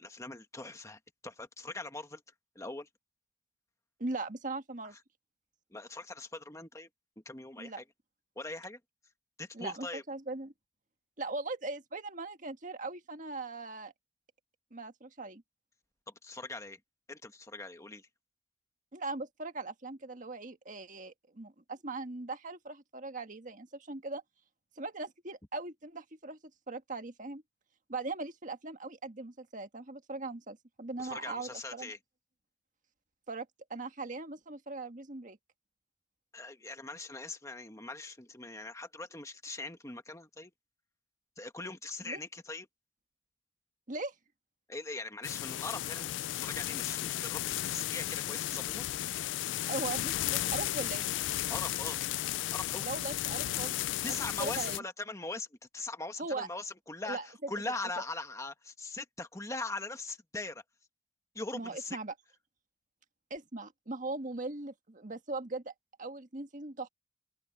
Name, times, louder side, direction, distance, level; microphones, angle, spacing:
voice 1, 0.0-2.2 2.5-2.9 5.7-6.9 7.2-7.8 8.3-8.8 9.4-10.0 16.2-16.8 17.1-18.0 31.0-32.0 36.3-40.5 41.4-42.7 44.7-48.9 51.5-52.0 52.5-52.9 54.0-55.5 55.7-60.6 61.3-62.0, left 2 dB, 15° left, 1.6 m, -41 dB
voice 2, 4.0-4.9 7.6-7.8 9.5-10.5 11.2-13.9 14.7-15.4 18.9-24.2 24.8-26.4 26.7-27.4 27.9-31.9 33.3-35.4 42.0-42.2 43.9-44.1 49.7-51.1 52.8-53.8 54.0-54.8 56.2-56.5 57.0-57.5 61.5-62.1 63.3-65.7 66.0-66.9, right 3 dB, 45° right, 1.6 m, -39 dB
sound 1, 45.2-54.8, left 14 dB, 85° left, 0.3 m, -34 dB
head